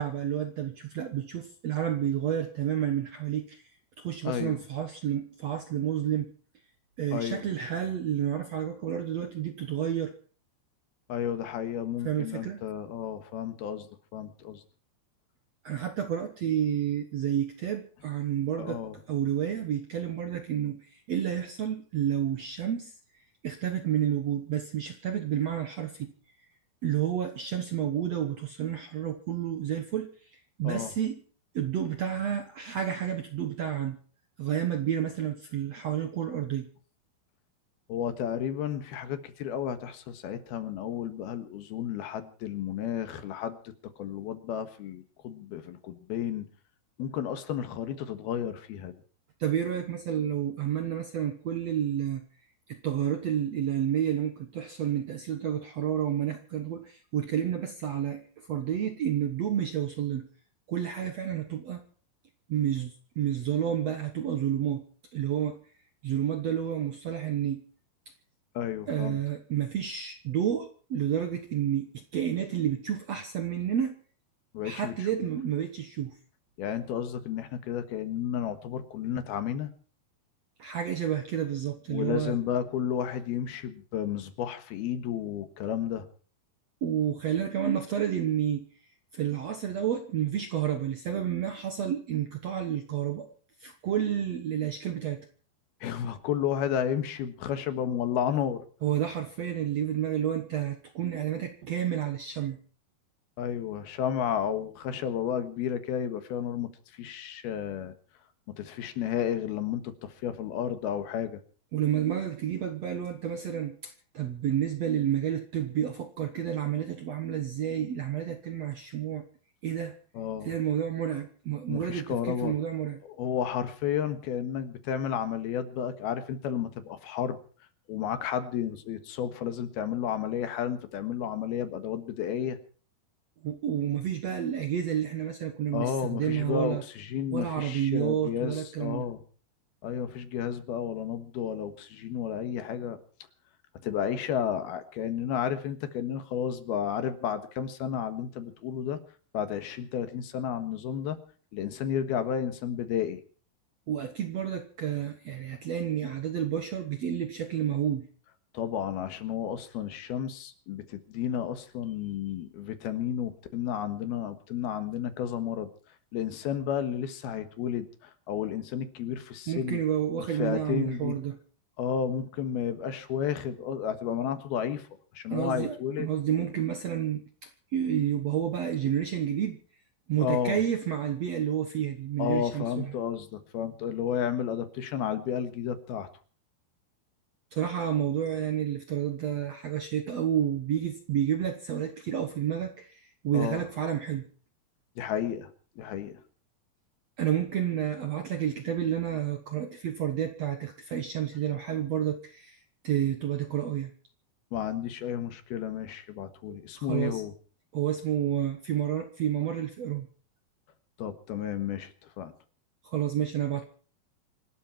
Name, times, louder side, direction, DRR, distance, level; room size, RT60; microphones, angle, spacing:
voice 1, 0.0-3.7 4.0-6.3 7.0-10.1 12.0-12.6 15.6-18.8 19.1-22.9 23.4-26.1 26.8-31.2 31.5-34.0 34.4-36.7 49.4-52.2 52.7-60.3 60.7-61.8 62.5-64.9 65.1-65.6 66.0-67.6 68.9-74.0 74.6-76.2 80.6-82.4 86.8-88.7 89.1-93.3 93.6-95.3 98.8-102.6 111.7-119.2 119.6-120.0 120.4-123.0 133.4-136.8 137.3-139.0 153.9-158.1 169.5-171.4 175.3-179.6 180.1-182.9 187.5-194.2 197.2-203.9 206.5-207.2 207.7-210.1 212.8-213.6, right 10 dB, 65° right, 7 dB, 1.7 m, -30 dB
voice 2, 4.2-4.6 7.1-7.4 11.1-14.6 18.6-19.0 30.6-30.9 37.9-43.6 43.8-46.5 47.0-48.9 68.5-69.2 74.5-75.3 76.6-79.7 81.9-86.1 95.8-98.7 103.4-107.9 108.5-111.4 120.1-120.5 121.7-122.6 123.0-127.4 127.9-132.6 135.7-139.2 139.8-143.0 143.8-149.0 149.3-151.2 151.5-153.2 158.5-165.7 166.1-169.8 170.4-171.1 171.8-174.9 175.1-176.1 180.2-180.6 182.2-186.1 193.3-193.6 195.0-195.5 195.8-196.2 204.5-207.3 211.0-212.3, left 9 dB, 75° left, 10 dB, 3.3 m, -32 dB
26.5 x 12.5 x 4.3 m, 0.42 s
omnidirectional pair, 4.6 m